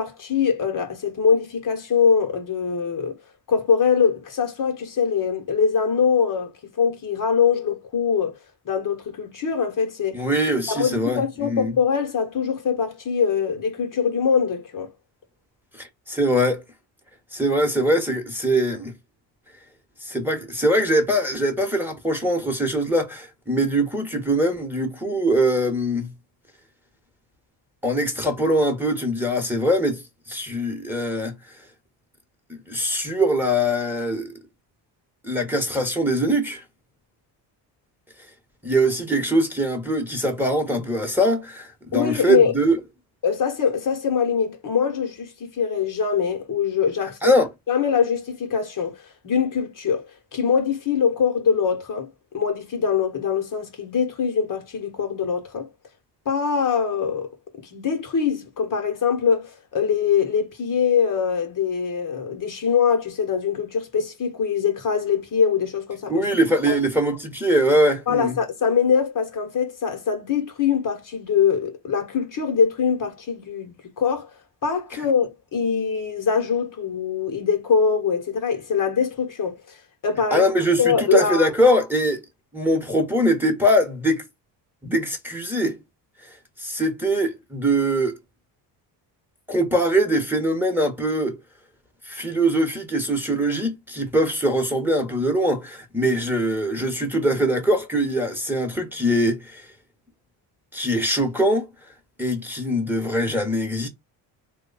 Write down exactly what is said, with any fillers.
partie, euh, la, cette modification de, corporelle, que ça soit, tu sais, les, les anneaux euh, qui font, qui rallongent le cou euh, dans d'autres cultures, en fait, c'est Oui, la aussi, c'est vrai. modification Mhm. corporelle, ça a toujours fait partie euh, des cultures du monde, tu vois. C'est vrai. C'est vrai, c'est vrai, c'est c'est c'est pas c'est vrai que j'avais pas j'avais pas fait le rapprochement entre ces choses-là, mais du coup tu peux même du coup euh, en extrapolant un peu, tu me diras c'est vrai, mais tu euh, sur la la castration des eunuques, il y a aussi quelque chose qui est un peu qui s'apparente un peu à ça dans le Oui, fait mais de euh, ça, c'est, ça, c'est ma limite. Moi, je justifierai jamais, ou je ah j'accepte non, jamais la justification d'une culture qui modifie le corps de l'autre, modifie dans le, dans le sens qui détruise une partie du corps de l'autre, pas euh, qui détruisent, comme par exemple euh, les, les pieds euh, des, euh, des Chinois, tu sais, dans une culture spécifique où ils écrasent les pieds ou des choses comme ça. Moi, oui ça les, fa- les, les femmes au petit pied, ouais, ouais. voilà, Mhm. ça, ça m'énerve parce qu'en fait, ça, ça détruit une partie de... La culture détruit une partie du, du corps. Pas qu'ils ajoutent ou ils décorent, ou et cetera. C'est la destruction. Euh, par Ah non, mais exemple, je suis tout à fait la... d'accord et mon propos n'était pas d'ex- d'excuser, c'était de comparer des phénomènes un peu philosophiques et sociologiques qui peuvent se ressembler un peu de loin. Mais je, je suis tout à fait d'accord que il y a, c'est un truc qui est, qui est choquant et qui ne devrait jamais exister.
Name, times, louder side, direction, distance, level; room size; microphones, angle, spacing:
voice 1, 0.0-3.2 3.5-8.4 8.6-10.3 10.7-14.9 41.9-42.5 43.2-47.2 47.7-52.1 52.3-55.7 56.3-57.3 57.6-66.3 66.7-66.8 68.1-74.3 74.6-80.5 80.8-81.5, left 6 dB, 45° left, 0.9 m, -23 dB
voice 2, 10.1-11.7 15.7-16.6 17.3-18.9 20.0-26.1 27.8-30.0 30.3-31.3 32.7-34.4 35.2-36.6 38.6-42.8 47.2-47.5 66.1-68.3 80.3-82.2 82.5-84.2 84.8-85.8 86.6-88.2 89.5-91.4 92.1-99.7 100.7-101.7 102.2-103.9, equal, 5° right, 1.0 m, -22 dB
3.0 x 2.2 x 3.9 m
cardioid pair, 80°, 45 cm